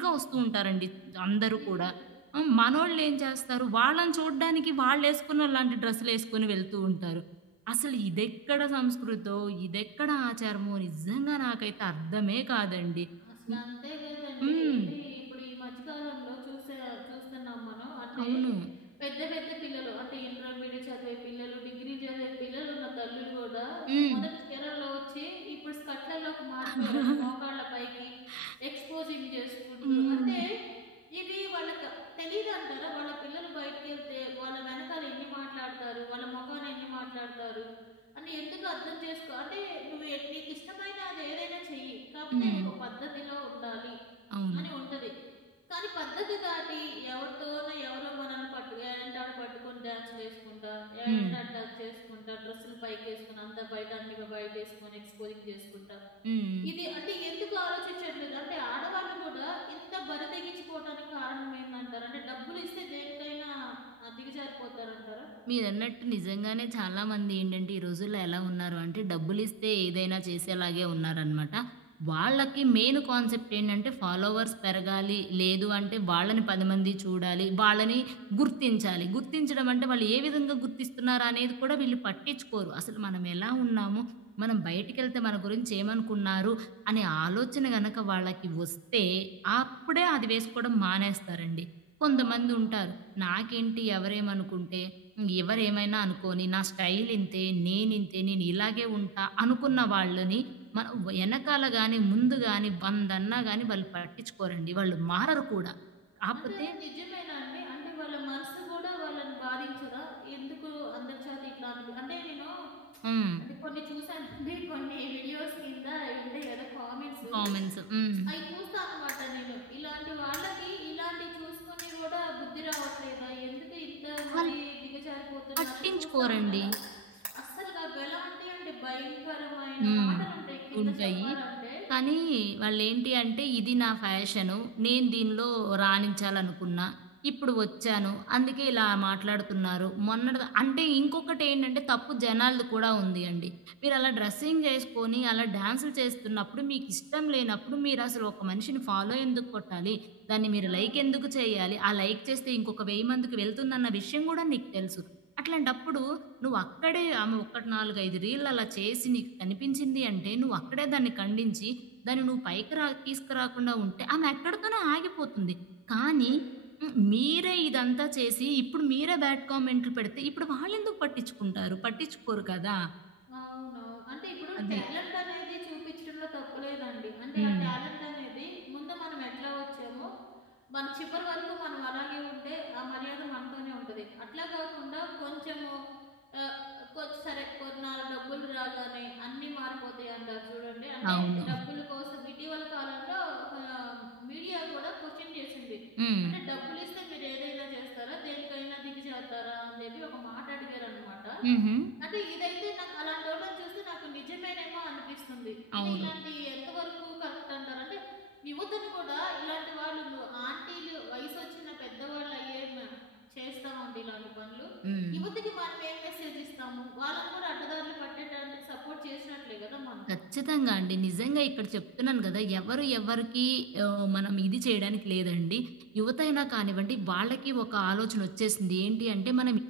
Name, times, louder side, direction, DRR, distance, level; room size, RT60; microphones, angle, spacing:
voice 1, 0.0-1.9 2.3-7.2 7.7-13.1 13.5-13.6 14.4-14.9 18.1-18.7 23.9-24.3 26.6-27.3 28.3-28.6 29.8-30.5 42.3-42.7 44.3-44.7 51.1-51.4 56.2-56.7 65.5-71.7 72.0-84.1 84.4-91.7 92.0-100.5 100.7-105.7 106.2-106.8 113.0-113.4 117.3-118.3 124.3-124.6 125.6-126.8 129.8-130.3 130.7-131.4 131.9-136.9 137.2-143.5 143.8-155.0 155.4-161.8 162.0-165.6 165.9-166.4 166.8-172.9 174.6-174.8 177.4-177.8 191.0-191.6 196.0-196.4 201.4-201.9 205.7-206.1 214.8-215.3 220.1-225.7 225.9-229.6, right 6 dB, 85° right, 15 dB, 0.5 m, -29 dB
voice 2, 1.5-1.9 13.2-18.4 19.0-28.1 28.6-30.6 31.1-37.7 38.1-44.0 44.5-45.1 45.7-56.0 56.6-65.3 92.1-92.8 106.3-112.7 113.4-117.5 118.3-126.8 127.1-131.8 143.8-144.1 150.6-151.0 166.0-166.4 173.3-180.1 180.7-185.8 186.3-195.8 196.2-201.4 202.0-208.0 208.4-213.0 213.4-214.7 215.1-220.1 221.3-221.5, left 1 dB, 35° left, -4 dB, 2.3 m, -39 dB
sound 1, 115.8-128.1, right 3 dB, 10° right, 2.8 m, -48 dB
19.0 x 19.0 x 3.6 m, 1.4 s
head